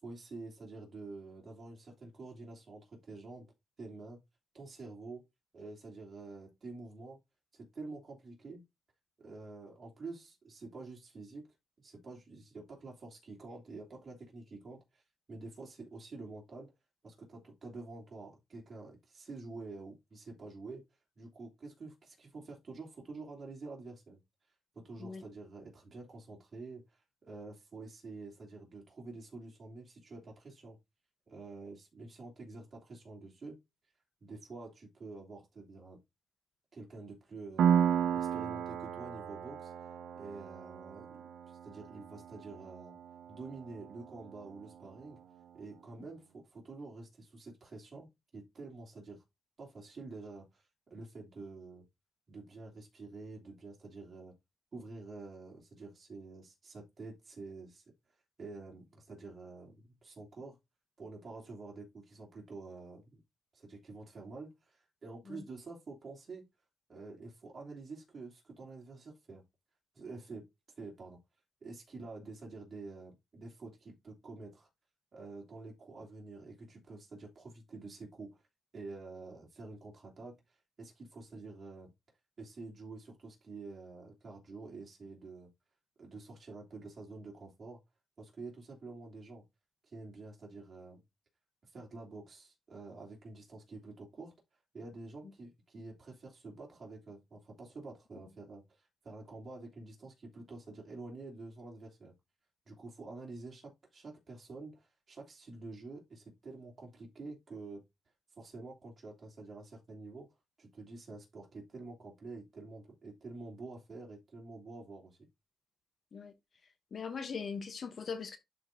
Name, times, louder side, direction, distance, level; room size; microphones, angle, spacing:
voice 1, 0.0-3.5 3.8-4.2 4.5-5.2 5.5-7.2 7.5-8.6 9.2-11.4 11.8-15.0 15.3-16.7 17.0-20.8 21.1-24.2 24.7-26.8 27.2-30.8 31.3-33.6 34.2-36.0 36.7-37.7 38.1-39.7 40.2-41.2 41.6-43.0 43.3-45.2 45.5-49.2 49.6-51.8 52.3-54.3 54.7-57.8 58.4-60.6 61.0-63.2 63.5-66.5 66.9-69.4 69.9-70.5 70.8-71.2 71.6-74.7 75.1-78.4 78.7-80.4 80.8-81.9 82.4-85.5 86.0-87.8 88.2-89.4 89.8-91.0 91.7-94.3 94.7-98.6 99.0-102.1 102.7-107.8 108.4-110.3 110.6-115.2, right 3 dB, 35° right, 3.1 m, -48 dB
Piano, 37.6-45.0, right 8 dB, 80° right, 0.7 m, -34 dB
voice 2, 116.9-118.4, left 5 dB, 45° left, 0.9 m, -40 dB
12.0 x 4.5 x 2.7 m
cardioid pair, 130°, 0 cm